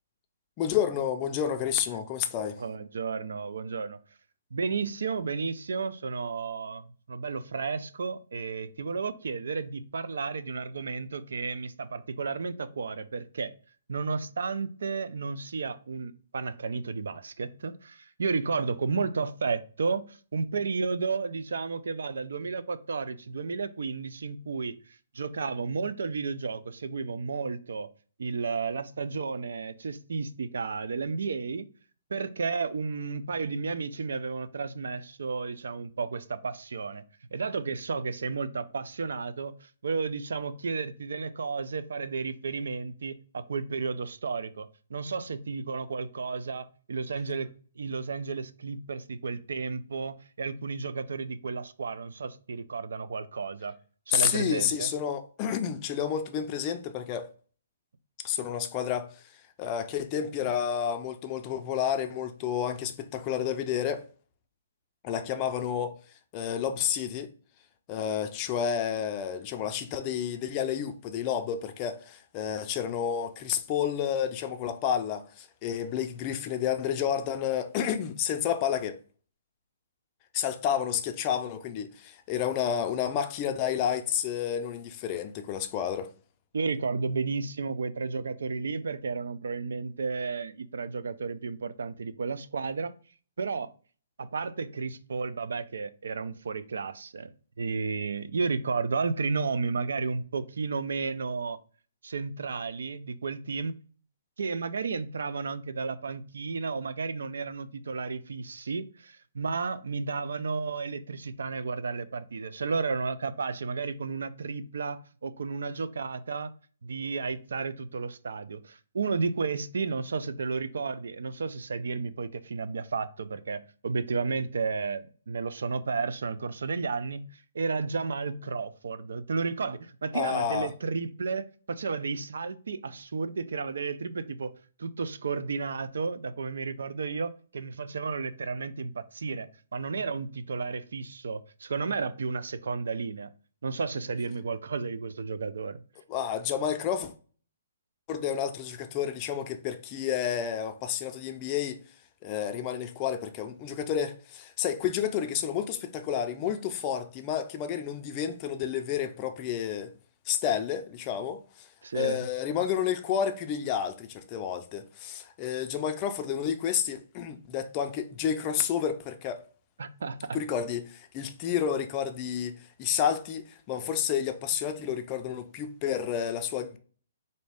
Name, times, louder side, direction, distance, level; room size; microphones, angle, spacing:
voice 1, 0.6-2.6 54.1-57.3 58.2-64.1 65.0-66.0 66.3-67.3 67.9-79.0 80.3-86.1 130.1-130.7 146.1-147.1 148.1-151.8 152.2-159.9 160.3-161.7 161.9-169.4 170.3-176.8, left 9 dB, 25° left, 0.4 m, -30 dB
voice 2, 2.6-4.0 4.5-13.5 13.9-27.9 28.2-31.7 32.1-37.0 37.3-47.5 47.8-53.8 54.1-54.9 60.4-60.5 86.5-92.9 93.4-93.7 94.2-97.3 97.6-101.6 102.0-103.7 104.4-116.5 116.8-134.5 134.8-143.3 143.6-145.8 161.8-162.3 169.8-170.4, right 4 dB, 85° right, 0.4 m, -32 dB
4.0 x 2.7 x 3.4 m
hypercardioid pair, 165°, 0 cm